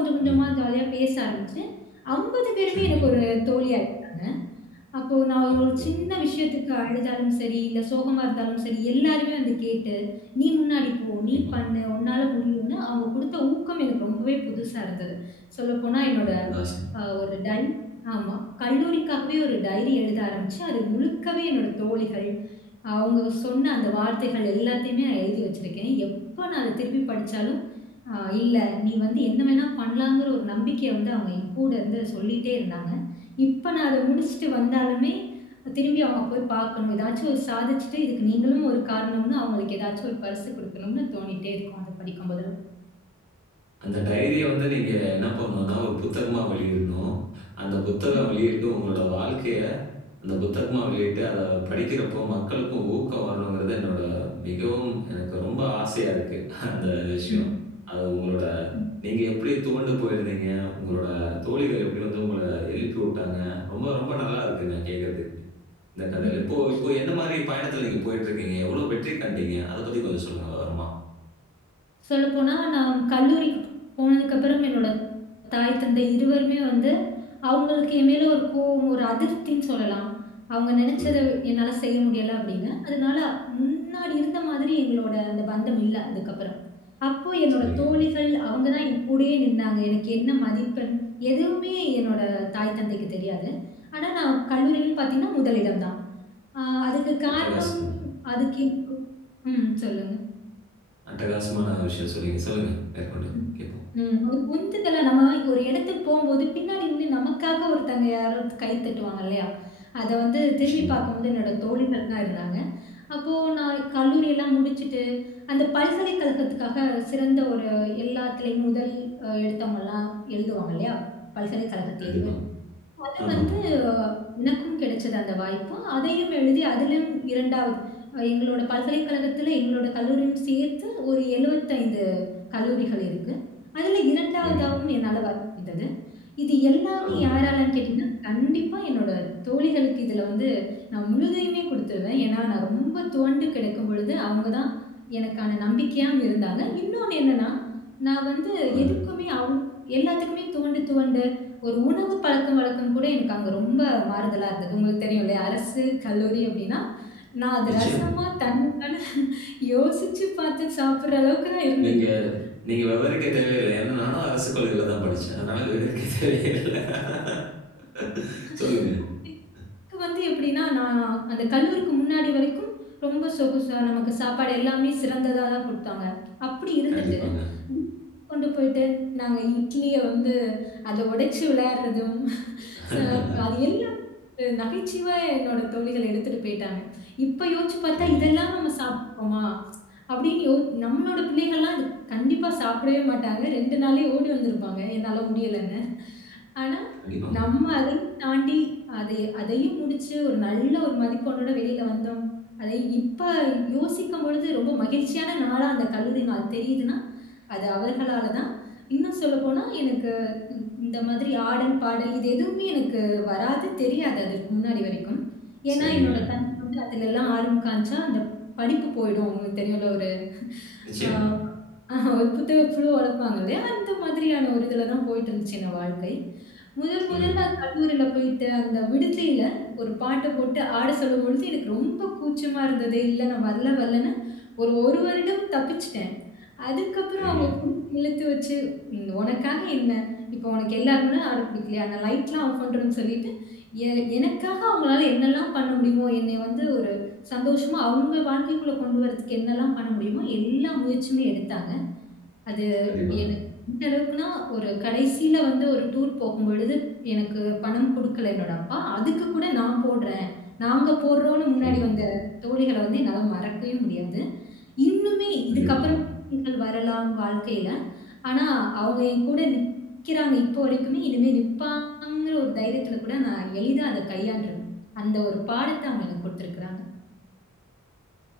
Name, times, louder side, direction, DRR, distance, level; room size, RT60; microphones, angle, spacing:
voice 1, 0.0-1.7 2.0-4.4 4.9-15.2 15.6-16.5 16.9-17.7 18.0-22.3 22.8-27.6 28.1-33.0 33.4-35.2 35.8-42.5 48.1-48.2 57.3-57.5 58.7-58.8 66.1-66.5 72.1-73.7 74.0-75.0 75.4-77.1 77.4-80.2 80.5-86.6 87.0-93.5 93.9-96.0 96.5-99.1 99.4-100.2 103.3-103.4 103.9-109.6 109.9-112.8 113.1-121.0 121.4-122.3 123.0-127.8 128.1-133.4 133.7-135.9 136.4-144.7 145.1-147.6 148.0-149.6 149.9-151.4 151.6-156.9 157.1-162.1 169.9-172.7 173.0-177.3 177.7-177.8 178.3-183.9 184.4-189.6 190.1-196.9 197.2-202.2 202.6-207.0 207.5-208.5 208.9-215.2 215.6-218.2 218.6-220.2 220.5-221.3 221.9-226.2 226.5-234.1 234.6-236.1 236.6-240.0 240.3-243.3 243.7-247.1 247.3-251.8 252.5-253.4 253.7-260.3 260.6-264.3 264.8-266.0 266.4-267.8 268.2-269.7 270.0-274.6 275.0-276.8, left 2 dB, 40° left, 2 dB, 0.4 m, -24 dB
voice 2, 2.7-3.1 5.8-5.9 11.3-11.5 16.4-16.9 43.8-49.8 50.2-57.5 57.9-58.7 59.0-65.2 65.9-70.9 80.9-81.1 87.6-87.8 97.3-97.9 101.0-103.3 110.6-110.9 122.0-122.4 123.2-123.6 134.4-134.7 137.0-137.5 148.7-148.9 157.7-158.1 161.8-162.4 162.6-167.5 167.9-169.0 169.5-169.6 176.9-177.5 182.7-183.4 188.0-188.2 197.0-197.4 215.8-216.3 220.8-221.2 227.1-227.4 237.2-237.5 252.9-253.3 261.6-261.8 265.5-266.0, equal, 70° right, -5 dB, 1.2 m, -26 dB
2.9 x 2.3 x 2.4 m, 0.93 s
head